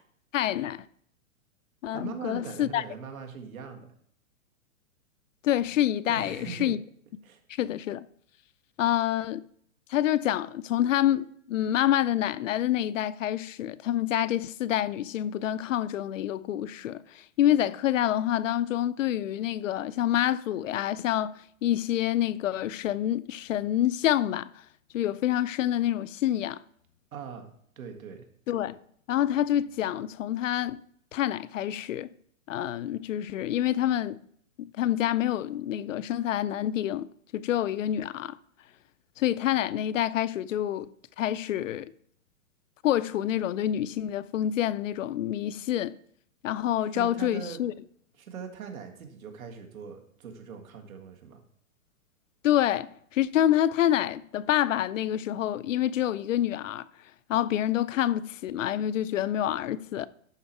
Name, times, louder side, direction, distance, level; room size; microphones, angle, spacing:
voice 1, 0.3-0.9 1.8-2.8 5.4-6.8 7.5-8.1 8.8-9.5 9.9-24.5 24.9-26.6 28.5-28.8 29.1-30.8 31.1-32.1 32.5-34.2 34.6-37.1 37.3-38.4 39.2-40.9 41.2-41.9 42.8-46.0 46.4-47.7 52.4-56.9 57.3-60.1, left 12 dB, 65° left, 0.5 m, -27 dB
voice 2, 1.9-3.9 6.1-6.8 7.2-7.4 27.1-27.5 27.8-28.2 46.8-47.6 48.2-51.4, right 6 dB, 80° right, 1.9 m, -41 dB
11.5 x 4.5 x 4.6 m
hypercardioid pair, 175°, 41 cm